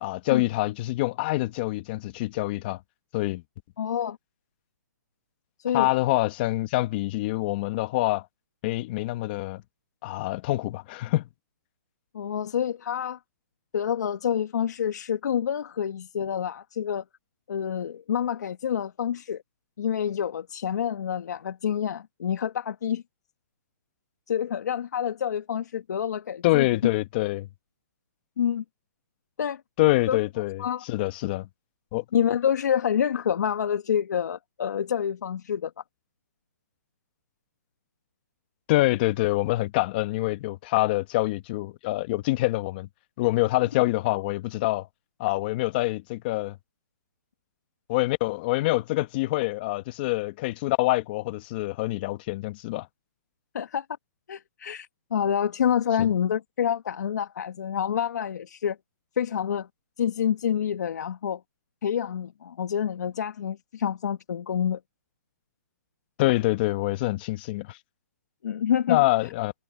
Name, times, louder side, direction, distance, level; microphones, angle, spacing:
voice 1, 0.0-2.8 3.1-3.4 5.7-8.3 8.6-9.6 10.0-11.3 26.4-27.5 29.8-31.5 31.9-32.0 38.7-42.9 43.2-44.9 45.2-46.6 47.9-52.9 56.0-56.1 66.2-67.8 68.9-69.5, left 19 dB, 30° left, 1.3 m, -26 dB
voice 2, 3.8-4.2 5.6-5.9 12.1-13.2 13.7-17.0 17.5-19.4 19.8-23.0 24.3-26.7 28.4-28.6 29.4-29.6 30.1-30.2 30.6-30.8 32.1-35.7 53.5-53.9 54.3-58.8 59.2-59.7 60.0-61.4 61.8-64.8 68.4-69.0, left 8 dB, 65° left, 1.6 m, -27 dB
hypercardioid pair, 160°, 10 cm